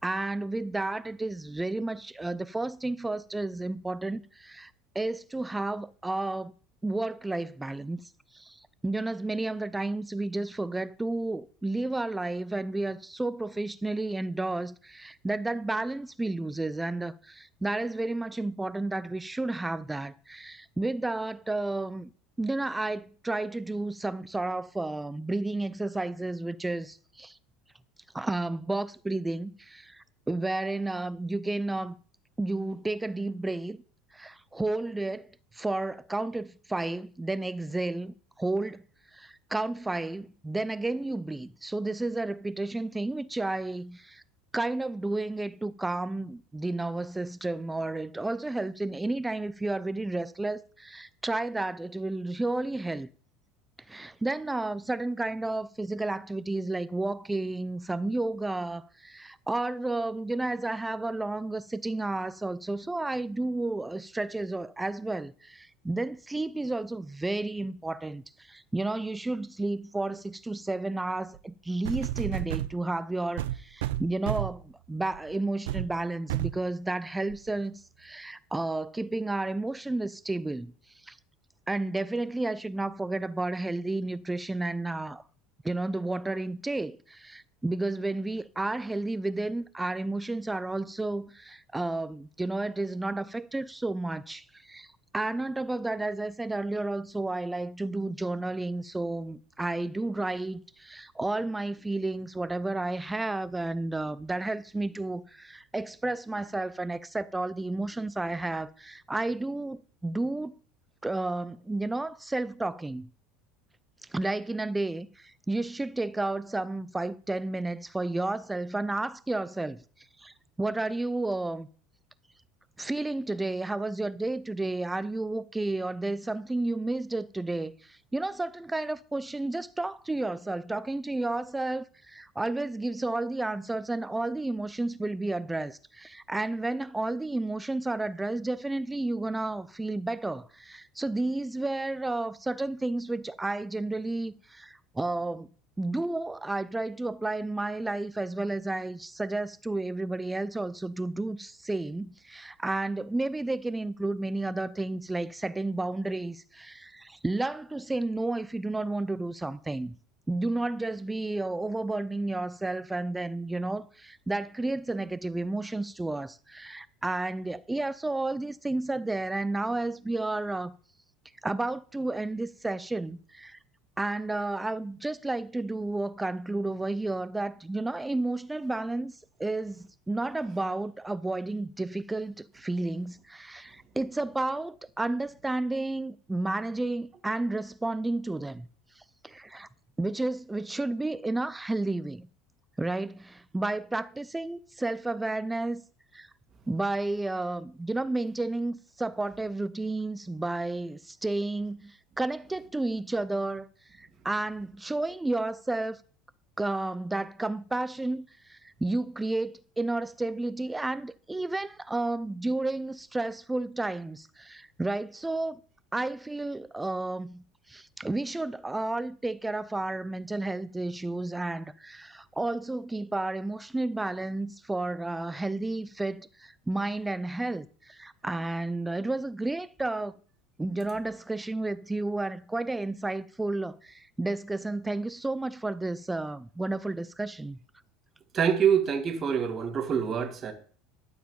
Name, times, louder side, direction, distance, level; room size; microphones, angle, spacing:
voice 1, 0.0-6.5 6.8-8.0 8.3-22.1 22.4-27.4 28.1-32.0 32.4-33.8 34.1-35.3 35.5-38.8 39.1-44.2 44.5-53.1 53.9-80.7 81.0-81.2 81.7-85.2 85.6-110.5 111.0-113.1 114.1-119.8 120.2-121.7 122.8-145.5 145.8-159.9 160.3-170.7 171.4-173.6 174.0-179.1 179.4-188.7 189.0-189.7 190.0-192.3 192.8-195.8 196.1-196.3 196.7-206.0 206.6-215.6 215.9-230.2 230.6-237.6, right 2 dB, 10° right, 0.5 m, -32 dB
sound 1, 71.3-71.4 71.9-72.7 73.4-74.6 75.1-75.3 75.7-75.9 76.3-76.6 77.3-77.4, right 14 dB, 90° right, 0.5 m, -31 dB
voice 2, 238.3-240.5, right 7 dB, 35° right, 2.0 m, -25 dB
12.5 x 4.7 x 8.7 m
supercardioid pair, 115°, 0 cm